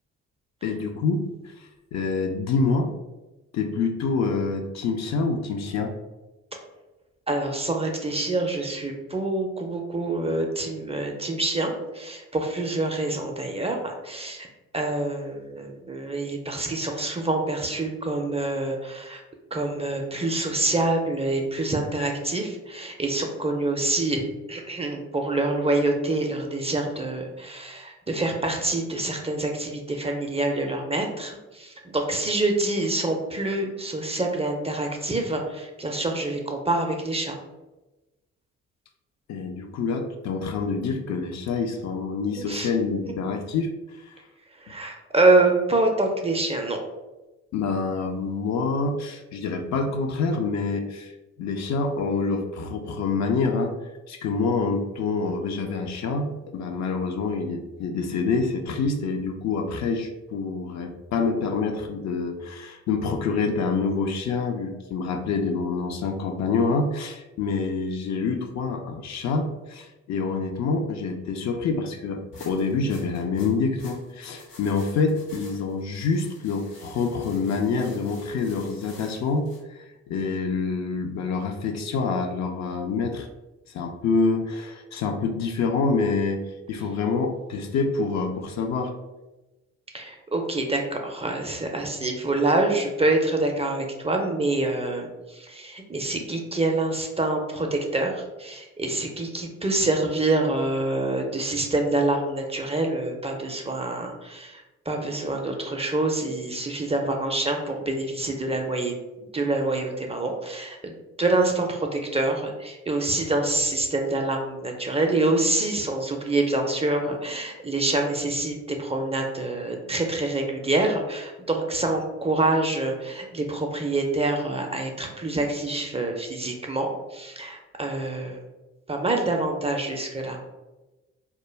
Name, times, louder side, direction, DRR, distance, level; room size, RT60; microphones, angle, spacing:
voice 1, 0.6-1.5 1.9-2.9 3.5-5.9 39.3-43.7 47.5-51.1 51.4-53.7 54.1-83.3 83.7-86.4 86.7-88.9, left 4 dB, 50° left, 4 dB, 0.4 m, -26 dB
voice 2, 7.3-14.5 14.7-19.2 19.5-24.2 24.5-37.4 42.4-42.7 44.5-46.8 89.9-128.4 128.9-130.4, right 2 dB, 15° right, 2 dB, 0.5 m, -26 dB
sound 1, 72.3-79.6, left 2 dB, 70° left, 0.9 m, -49 dB
2.2 x 2.1 x 3.1 m, 1.1 s
hypercardioid pair, 50°, 36 cm